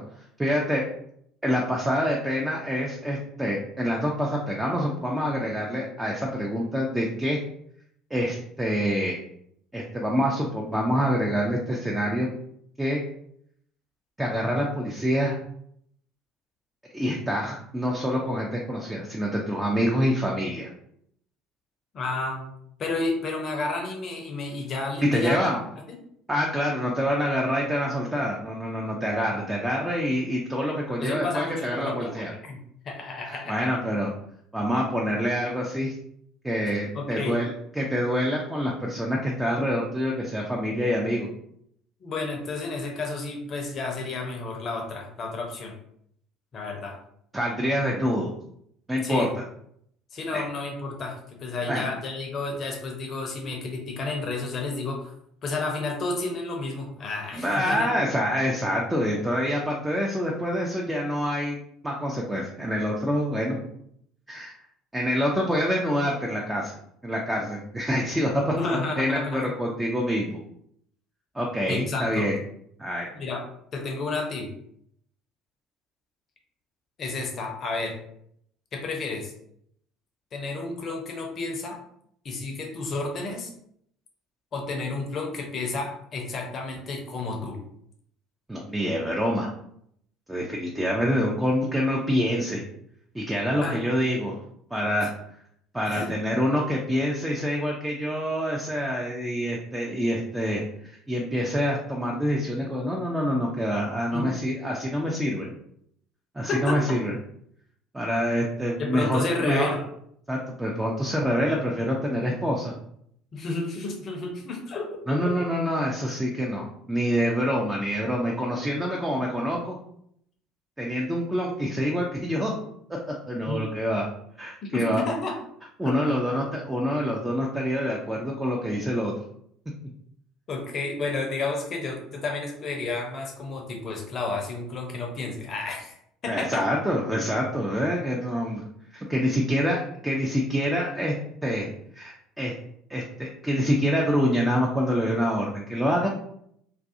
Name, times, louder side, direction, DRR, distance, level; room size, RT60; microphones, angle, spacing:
voice 1, 0.4-0.8 1.4-7.4 8.1-9.2 9.7-12.3 12.8-13.0 14.2-15.4 16.9-20.7 25.0-25.6 26.3-32.3 33.3-34.1 34.5-35.9 36.4-41.3 47.3-48.3 48.9-49.3 50.3-50.4 51.7-51.9 57.3-63.6 64.3-64.5 64.9-66.7 67.0-70.4 71.3-72.4 72.8-73.1 88.5-89.5 90.3-92.6 93.1-94.4 94.7-95.1 95.7-105.5 106.4-107.1 107.9-109.8 110.3-112.7 115.1-119.8 120.8-122.5 122.9-123.0 123.3-124.0 124.4-125.0 125.8-129.1 136.3-138.6 138.9-141.1 141.4-141.7 141.9-142.5 142.9-146.1, equal, 10° right, -2 dB, 0.5 m, -26 dB
voice 2, 21.9-22.5 22.8-25.4 25.9-26.0 30.9-33.7 36.9-37.4 42.0-45.7 46.5-47.0 49.0-49.3 50.1-55.1 55.4-57.9 68.5-69.5 71.7-72.3 73.1-73.5 73.7-74.5 77.0-78.0 78.7-79.3 80.3-81.8 82.2-83.5 84.5-87.6 93.6-93.8 95.9-96.2 104.1-104.3 106.4-106.8 108.8-109.8 113.3-115.4 123.5-123.7 124.6-125.4 125.8-126.0 130.5-135.9 136.2-136.7, left 3 dB, 45° left, 2 dB, 0.6 m, -31 dB
2.4 x 2.2 x 2.6 m, 0.70 s
figure-of-eight pair, 60°, 0 cm